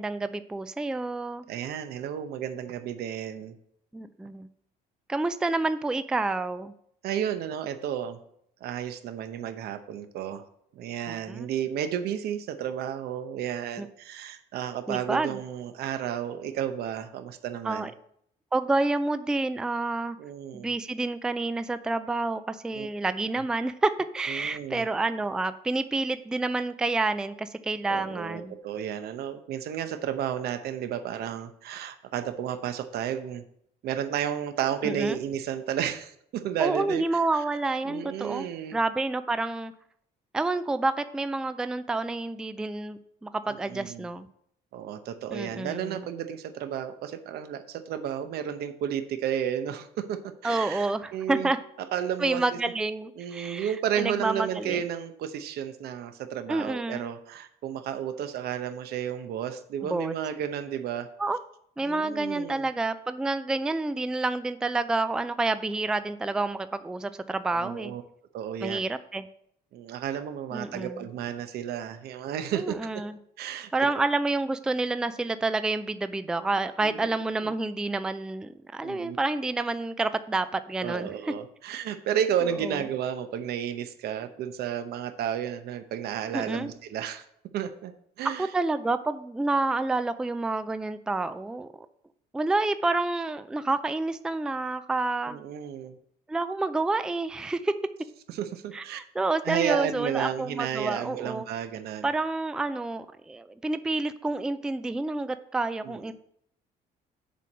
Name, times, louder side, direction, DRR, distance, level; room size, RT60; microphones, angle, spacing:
voice 1, 0.0-1.5 3.9-4.5 5.1-6.7 11.1-11.5 13.8-13.9 14.9-15.4 17.6-17.9 18.5-20.2 20.5-28.5 34.8-35.2 36.6-38.5 38.7-39.7 40.3-44.3 45.3-46.0 50.4-51.6 52.2-54.8 56.5-57.1 59.8-60.1 61.2-61.4 61.8-67.9 68.6-69.3 70.5-71.0 72.5-73.2 73.7-81.1 82.6-82.8 86.3-86.7 88.4-91.7 92.3-95.4 96.3-97.7 98.7-101.5 102.0-106.1, right 2 dB, 5° right, 12 dB, 0.3 m, -29 dB
voice 2, 1.5-3.5 7.0-8.2 8.6-10.4 10.8-17.9 20.2-20.7 22.7-22.9 24.3-24.9 27.9-33.4 33.8-37.4 37.8-38.8 43.5-44.1 44.7-51.5 51.9-52.6 53.2-61.1 61.8-62.7 67.5-68.0 68.3-68.8 69.7-73.0 73.4-73.9 76.8-77.5 78.8-79.2 80.8-87.2 87.5-87.9 88.2-88.5 95.3-96.0 98.3-99.0 99.4-102.1 105.8-106.1, right 9 dB, 70° right, 9 dB, 0.8 m, -32 dB
7.0 x 4.5 x 6.1 m, 0.69 s
cardioid pair, 110°, 17 cm